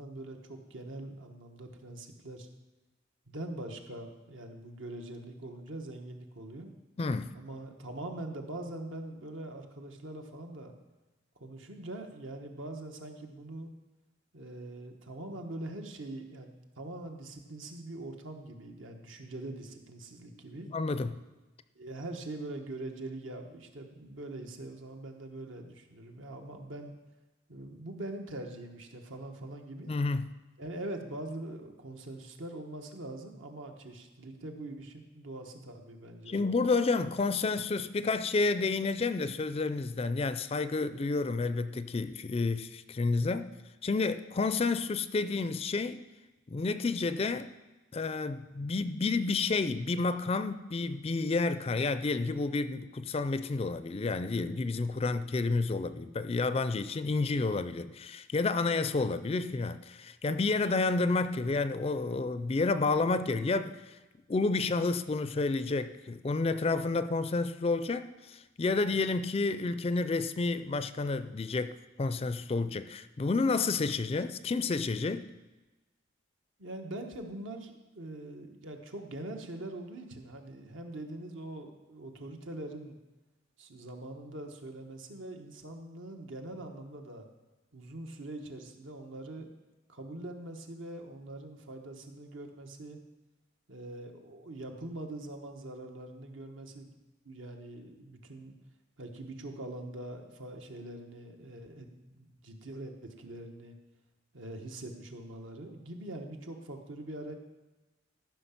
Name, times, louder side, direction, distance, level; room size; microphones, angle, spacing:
voice 1, 0.0-2.5 3.3-6.7 7.3-10.7 11.4-13.7 14.3-20.7 21.7-26.9 27.5-29.9 30.6-36.4 76.6-83.0 83.6-87.3 87.7-89.5 89.9-93.0 93.7-96.9 97.2-98.5 99.0-103.7 104.3-107.3, right 1 dB, 75° right, 1.3 m, -43 dB
voice 2, 7.0-7.3 20.7-21.2 29.9-30.3 36.3-43.5 43.8-46.0 46.5-47.5 47.9-63.8 64.3-75.3, left 3 dB, 30° left, 0.4 m, -30 dB
14.0 x 5.8 x 5.8 m
head